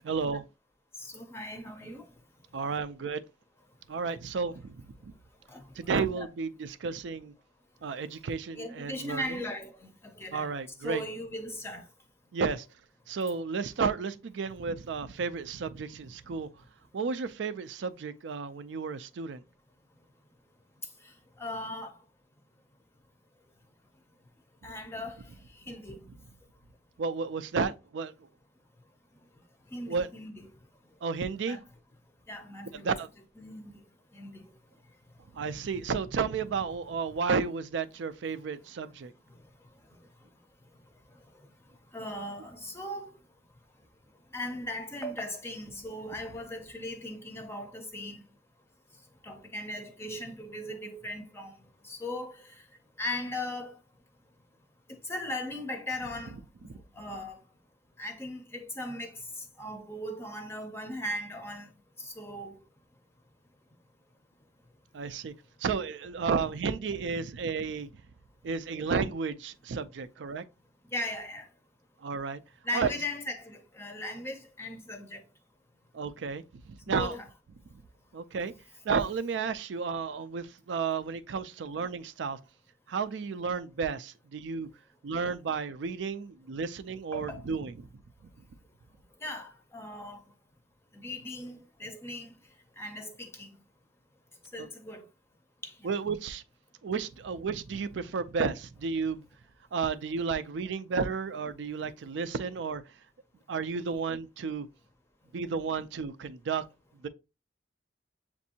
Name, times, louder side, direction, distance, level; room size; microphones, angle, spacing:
voice 1, 0.0-0.4 2.5-3.2 3.9-5.1 5.8-7.3 7.8-9.4 10.3-11.0 12.3-12.7 13.1-16.5 16.9-19.4 24.6-24.7 27.0-28.1 29.9-30.1 31.0-31.6 32.7-33.1 35.3-39.1 56.7-56.8 64.9-65.3 65.6-67.9 68.4-70.4 72.0-72.4 72.7-72.9 75.9-77.2 78.1-78.5 78.8-82.4 82.9-84.7 85.0-87.9 94.6-94.7 95.8-96.4 96.8-99.2 99.7-102.8 103.5-104.7 105.3-106.6 107.0-107.1, right 5 dB, 85° right, 0.4 m, -32 dB
voice 2, 1.0-2.1 5.5-5.6 6.1-6.3 8.5-10.5 10.8-11.9 21.0-21.1 21.4-21.9 24.6-25.2 25.5-26.0 29.7-30.5 31.5-31.6 32.3-32.9 33.4-33.8 34.1-34.5 41.9-43.1 44.3-48.2 49.2-51.6 51.8-52.6 53.0-53.8 54.9-57.4 58.0-59.2 59.6-61.7 62.0-62.6 70.9-71.5 72.6-75.2 76.9-77.2 87.1-87.4 89.2-90.2 90.9-92.3 92.8-93.5 94.5-95.1 95.6-95.9, left 1 dB, 15° left, 0.5 m, -38 dB
7.1 x 2.6 x 2.7 m
head